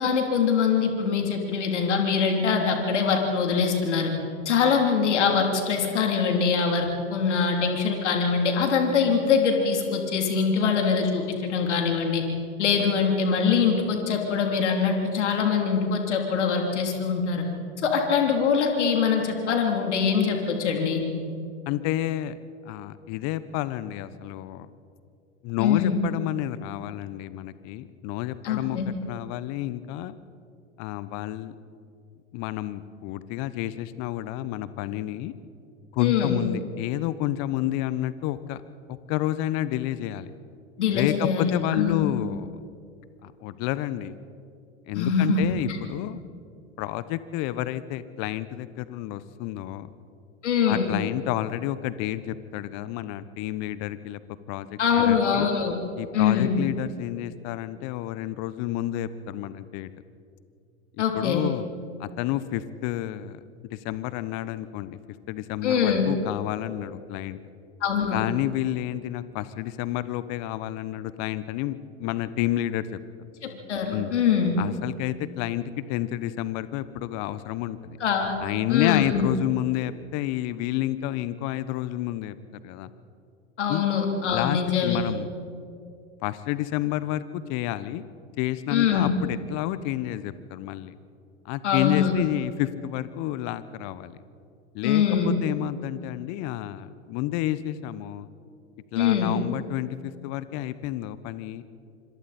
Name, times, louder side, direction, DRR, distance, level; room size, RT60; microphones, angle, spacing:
voice 1, 0.0-4.1 4.5-12.2 12.6-17.5 17.8-21.0 25.6-26.0 28.4-28.9 36.0-36.4 40.8-42.1 44.9-45.8 50.4-50.9 54.8-55.7 56.1-56.6 61.0-61.4 65.6-66.1 67.8-68.2 73.4-74.6 78.0-78.3 78.7-79.2 83.6-85.0 88.7-89.1 91.6-92.1 94.8-95.3 98.9-99.3, left 6 dB, 75° left, 2 dB, 3.6 m, -23 dB
voice 2, 21.7-22.4 22.6-24.7 25.4-28.8 29.1-30.1 30.8-31.5 32.3-35.3 35.9-38.6 38.9-40.3 40.9-42.5 43.2-44.2 44.9-46.2 46.8-49.9 50.7-54.2 54.5-55.5 56.0-59.9 61.1-61.7 62.0-63.4 63.7-65.0 65.3-67.4 68.1-73.0 73.9-74.1 74.6-78.0 78.4-82.3 82.6-82.9 83.7-83.8 84.3-85.3 86.2-88.0 88.4-90.9 91.4-94.2 94.7-98.3 98.9-101.6, left 14 dB, 50° left, 15 dB, 1.2 m, -30 dB
27.0 x 25.5 x 4.4 m, 2.5 s
hypercardioid pair, 90°, 35 cm